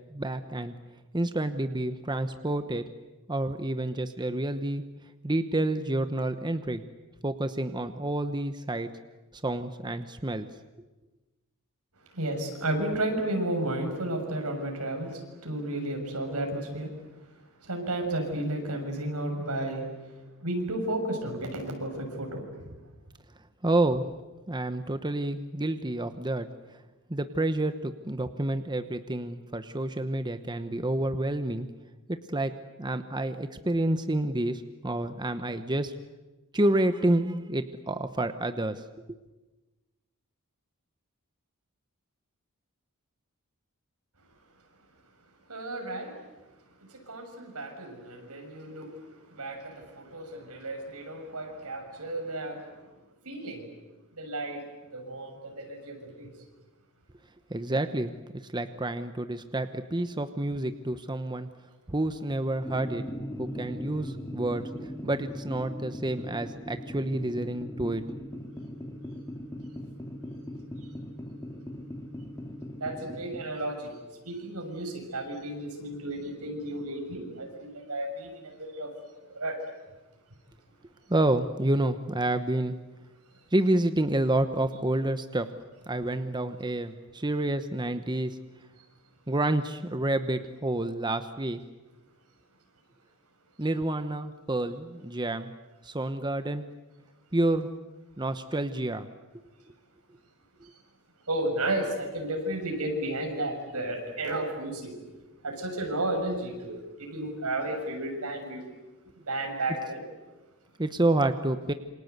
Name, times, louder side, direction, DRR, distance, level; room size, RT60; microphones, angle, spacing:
voice 1, 0.1-0.7 1.1-2.8 3.3-4.8 5.2-6.8 7.2-8.9 9.4-10.5 23.6-24.1 24.5-26.5 27.1-31.7 32.1-32.5 32.8-35.9 36.5-38.8 57.5-61.5 61.9-63.1 63.4-68.0 81.1-82.8 83.5-85.5 85.9-88.4 89.3-91.6 93.6-95.5 95.8-96.7 97.3-97.7 98.2-99.1 110.8-111.7, right 1 dB, 20° right, 9 dB, 1.0 m, -29 dB
voice 2, 12.1-16.9 17.6-19.8 20.4-22.8 45.5-46.1 46.9-48.9 49.3-52.7 53.2-53.7 54.2-54.6 54.9-56.3 72.8-73.9 74.2-78.9 79.2-79.6 101.3-104.9 105.4-108.6 109.2-110.0, right 1 dB, 90° right, 3 dB, 6.7 m, -33 dB
sound 1, 62.6-73.4, equal, 15° left, 3.2 m, -39 dB
28.0 x 25.5 x 8.2 m, 1.1 s
head